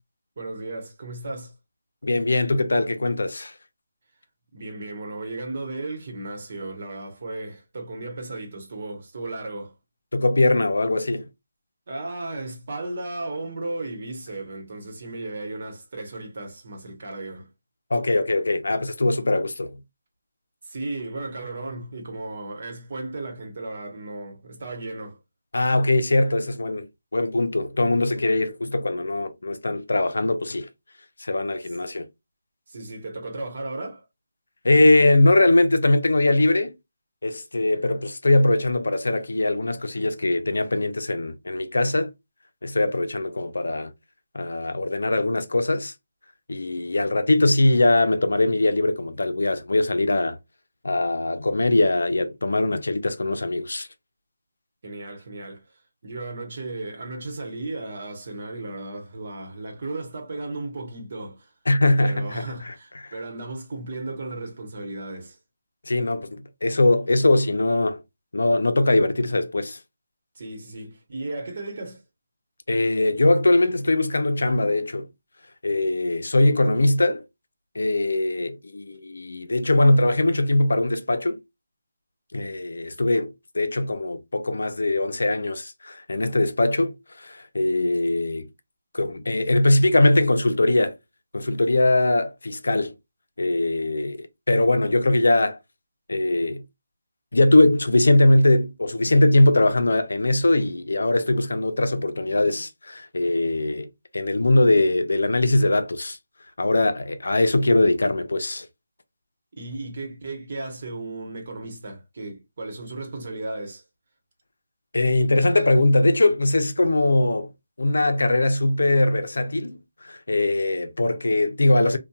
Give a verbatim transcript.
Buenos días, ¿cómo estás? Bien, bien, ¿tú qué tal? ¿Qué cuentas? Bien, bien, bueno, voy llegando del gimnasio, la verdad fue, tocó un día pesadito, estuvo, estuvo largo. ¿Tocó pierna o algo así? Ah, espalda, hombro y bíceps, entonces sí me llevé ahí unas tres horitas más el cardio. Ok, ok, ok. Ah, pues estuvo súper a gusto. Sí, bueno, calorón, y como es puente, la gente la verdad no, estaba lleno. Ah, ok, cierto, ese es buen, buen punto. Todo el mundo se quiere ir justo cuando no, no están trabajando, pues sí, se van al gimnasio. Sí, sí, ¿te tocó trabajar ahora? Eh, no realmente, también tengo día libre, este, pero pues estoy aprovechando para hacer aquí algunas cosillas que tenía pendientes en, en mi casa. Estoy aprovechando como para ah, ordenar algunas cosas y, al ratito sí ya me tomaré mi día libre como tal. Voy a, voy a salir a, a comer y a, y a tomar unas chelitas con unos amigos. Genial, genial. Yo anoche, anoche salí a cenar y la verdad, la, la cruda está pegando un poquito, pero, pero andamos cumpliendo con las responsabilidades. Sí, no, pues eso, eso si no, no, no toca divertirse después. Sí, sí, sí. ¿Y a qué te dedicas? Eh, yo actualmente estoy buscando chamba, de hecho. Eh, soy economista eh, y de hecho, bueno, trabajé mucho tiempo para un despacho. Eh, estuve, de hecho, como poco más de once años en este despacho, eh, con- eh, específicamente en consultoría, consultoría fiscal. Eh, pero bueno, yo creo que ya, eh, ya tuve suficientemente o suficiente tiempo trabajando a- en eso y, y ahora estoy buscando otras oportunidades eh, en el mundo de- del análisis de datos. Ahora eh, a eso quiero dedicarme, pues. ¿Y, y qué, qué, qué hace un economista? ¿Qué, cuáles son sus responsabilidades? Eh, interesante pregunta. De hecho, pues es como una carrera súper versátil, eh, porque, digo, a los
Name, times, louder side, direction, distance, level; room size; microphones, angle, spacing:
voice 1, 0.4-1.5 4.5-9.7 11.9-17.5 20.6-25.2 32.7-34.0 54.8-55.8 56.0-61.5 62.0-65.4 70.3-72.0 109.6-113.8, right 2 dB, 45° right, 1.0 m, -35 dB
voice 2, 2.0-3.5 10.1-11.3 17.9-19.8 25.5-26.9 27.1-30.7 31.2-32.1 34.6-36.7 37.2-42.1 42.6-43.9 44.3-45.9 46.5-50.4 50.8-53.9 61.7-62.7 63.0-63.1 65.9-68.0 68.3-69.8 72.7-75.1 75.6-77.2 77.8-81.4 82.3-88.5 88.9-91.0 91.3-92.9 93.4-95.6 96.1-96.6 97.3-106.2 106.6-108.7 114.9-117.5 117.8-122.0, left 2 dB, 80° left, 0.5 m, -21 dB
2.7 x 2.2 x 2.3 m
figure-of-eight pair, 165°, 0 cm